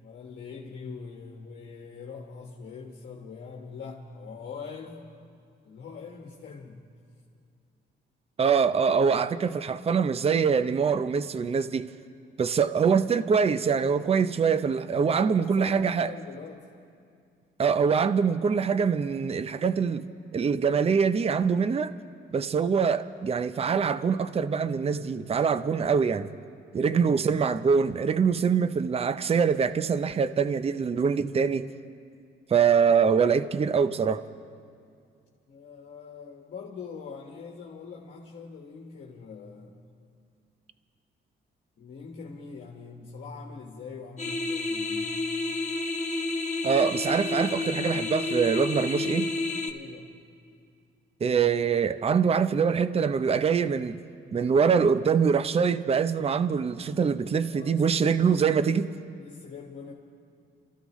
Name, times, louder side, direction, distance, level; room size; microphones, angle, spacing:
voice 1, 0.0-5.1 5.6-6.9 12.7-12.9 15.2-16.7 26.8-27.2 35.5-39.8 41.8-45.2 49.6-50.2 56.9-57.0 57.5-58.8 59.2-59.9, left 5 dB, 60° left, 1.5 m, -43 dB
voice 2, 8.4-11.9 12.4-16.1 17.6-20.1 20.3-21.9 22.3-26.3 26.7-31.7 32.5-34.2 46.6-49.3 51.2-54.0 54.3-58.9, right 6 dB, 30° right, 0.6 m, -24 dB
sound 1, 44.2-49.7, left 3 dB, 35° left, 1.2 m, -30 dB
29.5 x 14.5 x 3.1 m
cardioid pair, 90°, 20 cm